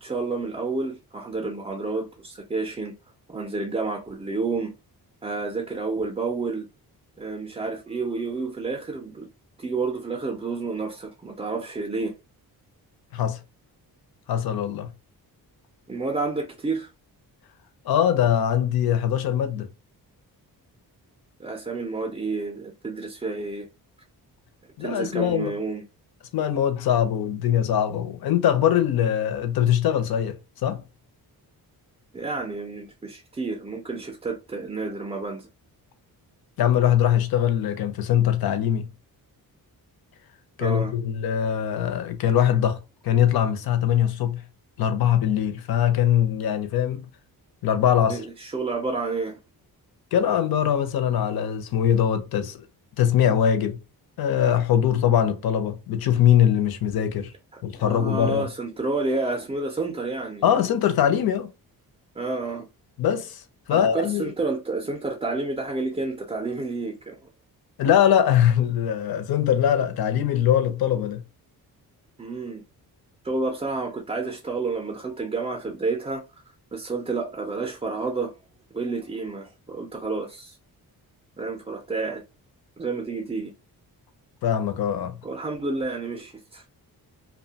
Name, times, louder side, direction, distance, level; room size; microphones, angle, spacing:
voice 1, 0.0-2.9 3.3-4.8 5.2-6.6 7.2-9.3 9.6-12.1 15.9-16.9 21.4-23.7 24.8-25.8 32.1-35.5 40.6-40.9 48.1-49.4 57.8-60.4 62.2-62.7 63.7-67.2 72.2-72.6 73.2-76.2 76.7-78.3 78.7-80.5 81.4-82.2 82.8-83.5 85.2-86.6, right 3 dB, 15° right, 0.4 m, -30 dB
voice 2, 14.3-14.9 17.9-19.7 24.8-25.6 26.3-30.8 36.6-38.9 40.6-42.8 43.0-44.4 44.8-47.1 47.6-48.2 50.1-52.6 53.0-53.8 54.2-57.3 57.6-58.5 60.4-61.5 63.0-63.4 63.7-64.3 67.8-71.2 84.4-85.2, left 9 dB, 70° left, 0.6 m, -22 dB
2.7 x 2.2 x 2.7 m
wide cardioid pair, 170°, 38 cm